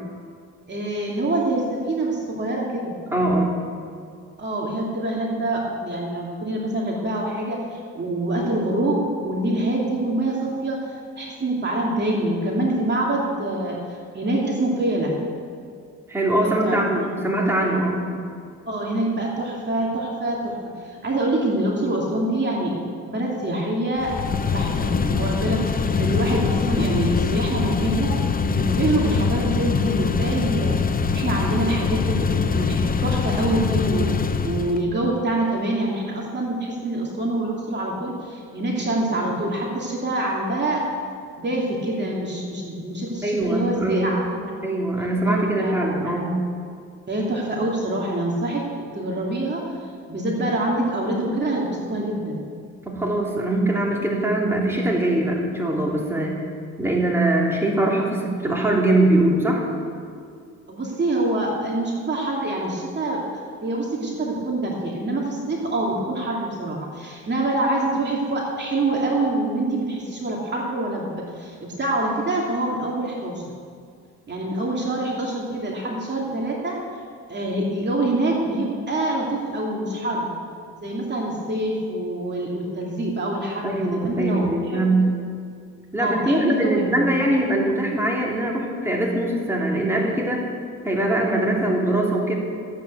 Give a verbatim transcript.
آآ اللي هو زي السفينة بس صغيّرة كده. آه، آه. آه، وهي بتبقى هناك بقى يعني لمّا تكوني مثلًا راكباها أو حاجة ووقت الغروب والنيل هادي والمَيّة صافية، تحسّي إنِّك في عالم تاني، وكمان في معبد هناك اسمه فيلة. حلو آه، لو سمعت عنه، تعرفيه. سمعت عنه آه. آه، هناك بقى تحفة، تحفة، تحفة. عايزة أقول لِك إن الأقصر وأسوان دي يعني بلد سياحية بحتة، وبلد الواحد أصلًا يعني السياح لمّا بييجوا بينبهروا بالحضارة دي جدًا، وإزاي إحنا عندنا الحاجات التحفة أوي دي و والجو بتاعنا كمان، يعني إحنا أصلًا تحسّي إن أسوان والأقصر على طول هناك شمس على طول، حتى الشتا عندها دافي كده مش مش مش الشتا اللي هو أيوه، الساقع. أيوه، أيوه، أنا سمعت كده فعلًا، آه. فهي تحفة أوي بصراحة، أنا أنصحِك تجرّبيها، بالذات بقى لو عندِك أولاد وكده هيتبسطوا بيها جدًا. طب خلاص، أنا ممكن أعمل كده فعلًا بقى في الشتا الجاي بقى إن شاء الله، بس لإن أنا مش هينفع أروحها في الصيف بتبقى حَر جامد بيقولوا، صح؟ بُصّي، هو مش بتبقى حَر يعني الشتا هي بُصّي في الشتا بتكون دافية، إنّما في الصيف آه، بتكون حَر بصراحة. إنّما بقى لو عايزة تروحي في وقت حلو أوي وإن أنتِ ما تحسّيش ولا بحَر ولا ب بسقعة ولا كده، فهو من أول حداشر يعني من أول شهر حداشر كده لحد شهر تلاتة آآ الجو هناك بيبقى لطيف أوي مش حَر، زي مثلًا الصيف وال والتلزيق بقى والحر وكده، أيوه، فأنتِ لو أيوه، بتحبي فهمت. لأ، آه، بس أنا بتحبي بالنسبة لنا يعني هيبقى المتاح معايا إن أنا أروح في إجازة نُص السَنة، لإن قبل كده هيبقى بقى المدرسة والدراسة وكده.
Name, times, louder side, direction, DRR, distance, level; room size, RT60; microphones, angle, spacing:
voice 1, 0.7-2.9 4.4-15.1 16.4-17.1 18.7-22.7 23.1-24.1 24.4-28.1 28.5-40.8 41.4-44.5 45.2-46.2 47.1-49.8 50.1-52.4 60.7-63.2 63.6-73.4 74.3-76.8 77.3-80.3 80.7-85.0 86.0-86.8 87.1-87.3, right 1 dB, 35° right, -3 dB, 2.8 m, -25 dB
voice 2, 3.1-3.5 16.1-18.0 43.2-44.1 44.6-46.3 52.8-56.4 56.8-59.6 83.6-85.0 85.9-90.4 90.8-92.4, right 1 dB, 10° right, -3 dB, 3.2 m, -22 dB
sound 1, 24.0-34.8, left 5 dB, 30° left, 0.8 m, -23 dB
14.0 x 8.6 x 8.1 m, 2.2 s
cardioid pair, 90°, 30 cm